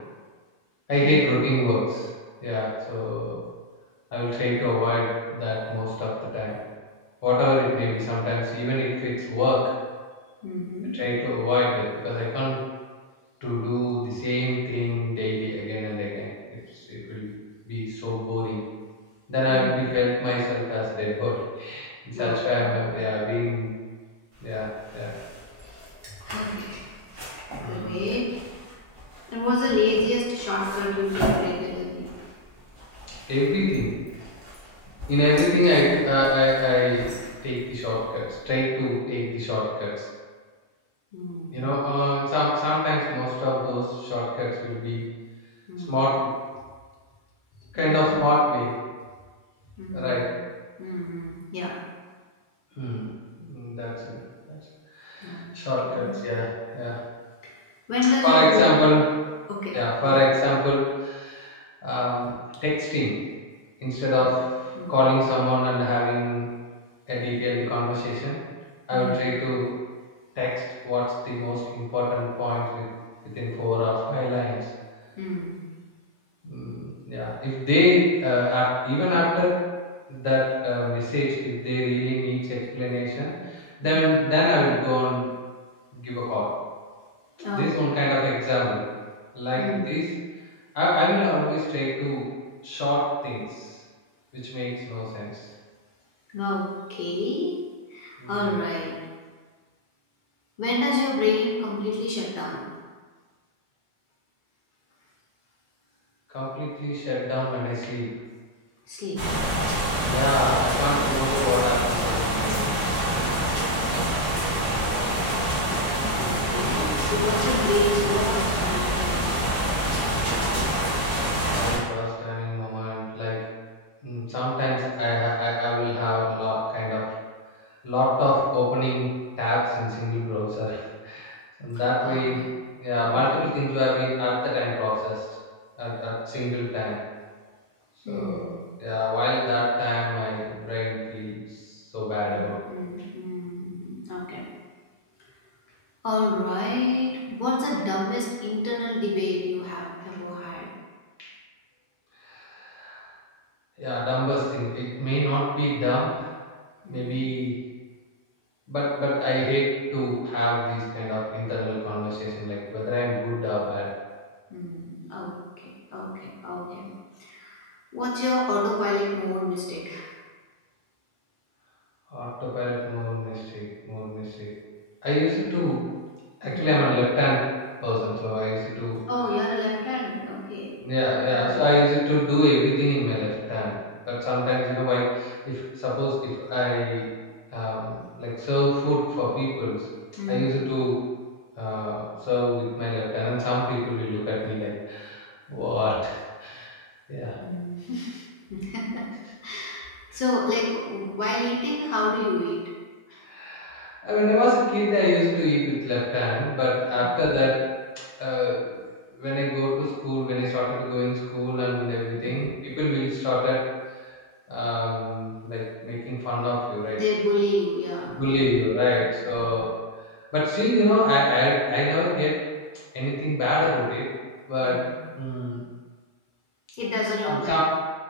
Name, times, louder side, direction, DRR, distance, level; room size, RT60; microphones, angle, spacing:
voice 1, 0.9-2.1 2.4-3.4 4.1-6.6 7.2-9.7 10.9-12.6 13.4-16.3 16.9-17.3 17.7-18.6 19.3-23.7 24.4-25.1 27.6-28.0 33.3-34.0 35.1-37.1 37.4-40.1 41.5-45.1 45.9-46.3 47.7-48.7 49.9-50.3 52.8-53.1 53.4-54.2 54.5-54.6 55.0-57.0 58.2-59.0 59.7-62.3 62.6-63.2 63.8-64.6 64.9-66.5 67.1-68.4 68.9-69.7 70.4-72.8 73.3-74.7 76.4-79.7 80.1-85.3 85.9-86.5 87.5-88.9 89.3-90.0 90.7-92.2 92.6-93.8 94.5-95.5 98.2-98.3 106.3-108.1 110.0-113.0 116.0-116.4 121.4-123.5 124.0-127.2 127.8-129.1 129.4-132.4 132.8-135.2 135.8-137.0 138.1-138.5 138.8-142.5 151.2-151.3 152.2-153.1 153.8-156.3 156.9-157.6 158.7-163.9 172.1-174.5 175.0-175.8 176.4-177.5 177.8-179.0 180.8-183.8 184.1-187.1 187.5-189.9 190.3-191.0 191.6-196.8 197.1-197.4 200.1-200.2 203.1-207.7 208.2-208.8 209.1-213.7 214.5-217.0 218.2-219.7 220.3-222.3 222.9-224.1 224.5-224.9 225.2-225.6 227.2-227.6, left 1 dB, 85° left, -6 dB, 1.1 m, -25 dB
voice 2, 10.4-11.0 19.5-19.7 22.1-22.7 25.4-27.0 27.5-28.4 29.3-32.1 41.1-41.7 45.7-46.0 47.7-48.2 49.8-50.3 50.8-51.8 55.2-55.5 55.9-56.2 57.4-57.6 57.9-58.8 59.5-60.2 64.2-64.3 64.7-65.0 68.9-69.3 75.2-75.6 83.8-84.0 87.4-87.8 89.6-90.0 96.3-97.6 97.9-99.0 100.6-102.6 108.9-109.2 110.0-110.2 113.8-119.4 131.7-132.4 133.0-133.5 138.0-138.6 142.2-144.4 146.0-150.7 156.8-157.2 164.5-166.9 167.2-170.2 176.4-176.8 179.1-180.8 181.1-181.7 190.2-190.5 197.4-199.1 199.4-202.6 206.9-207.2 212.1-212.5 216.9-218.5 218.9-219.6 224.6-225.0 226.7-227.6, left 2 dB, 60° left, -4 dB, 0.5 m, -29 dB
Book Put into Old Backpack, 24.3-38.6, right 1 dB, 50° right, 0.4 m, -37 dB
sound 1, 109.2-121.8, right 1 dB, 35° right, 0.9 m, -25 dB
2.4 x 2.0 x 2.5 m, 1.5 s
omnidirectional pair, 1.3 m